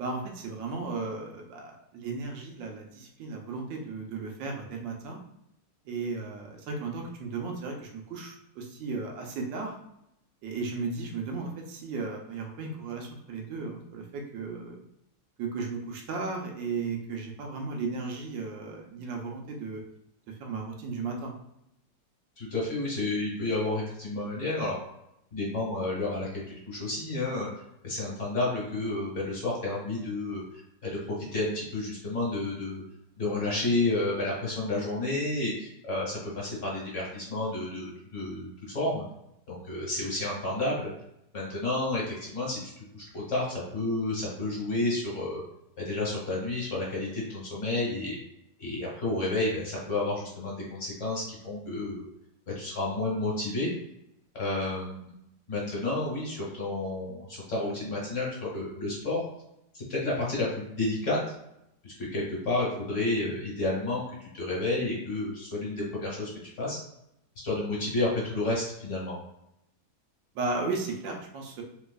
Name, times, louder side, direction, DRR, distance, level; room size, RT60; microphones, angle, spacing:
voice 1, 0.0-5.2 5.9-9.7 10.4-14.8 15.4-19.8 20.3-21.3 70.3-71.6, right 4 dB, 85° right, 1 dB, 1.4 m, -35 dB
voice 2, 22.4-24.7 25.3-27.5 27.8-30.4 30.8-31.0 31.3-32.8 33.2-39.0 39.5-40.9 41.3-42.6 42.9-45.4 45.8-48.2 48.6-52.0 52.5-53.7 54.3-55.0 55.5-59.2 59.7-61.2 61.8-66.8 67.4-69.2, left 2 dB, 45° left, -4 dB, 1.3 m, -31 dB
3.3 x 3.0 x 2.3 m, 0.80 s
omnidirectional pair, 2.0 m